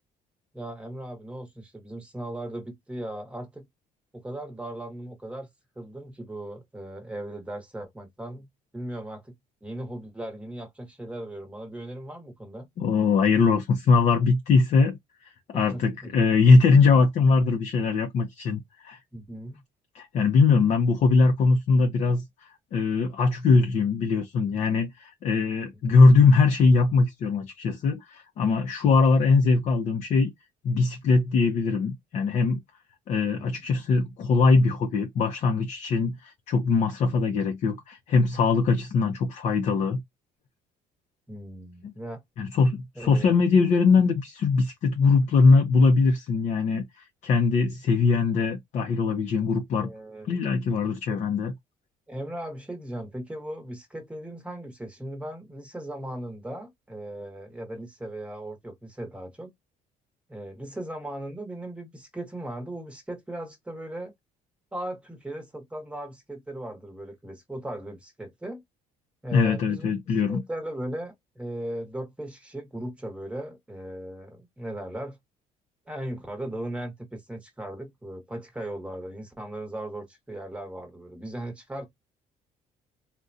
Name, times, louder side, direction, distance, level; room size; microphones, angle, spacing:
voice 1, 0.5-3.7 4.1-5.5 5.8-8.5 8.7-9.3 9.6-12.7 15.5-15.8 19.1-19.6 33.4-33.5 41.3-42.2 42.9-43.3 49.8-50.4 51.1-51.2 52.1-59.5 60.3-64.1 64.7-68.6 69.2-70.0 70.3-75.2 75.9-81.8, right 1 dB, 10° right, 1.0 m, -37 dB
voice 2, 12.8-15.0 15.2-19.0 19.9-30.3 30.6-32.6 33.1-40.0 41.8-41.9 42.4-49.9 50.2-51.5 69.3-70.4, left 4 dB, 50° left, 0.6 m, -21 dB
3.6 x 2.2 x 2.6 m
cardioid pair, 170°, 15 cm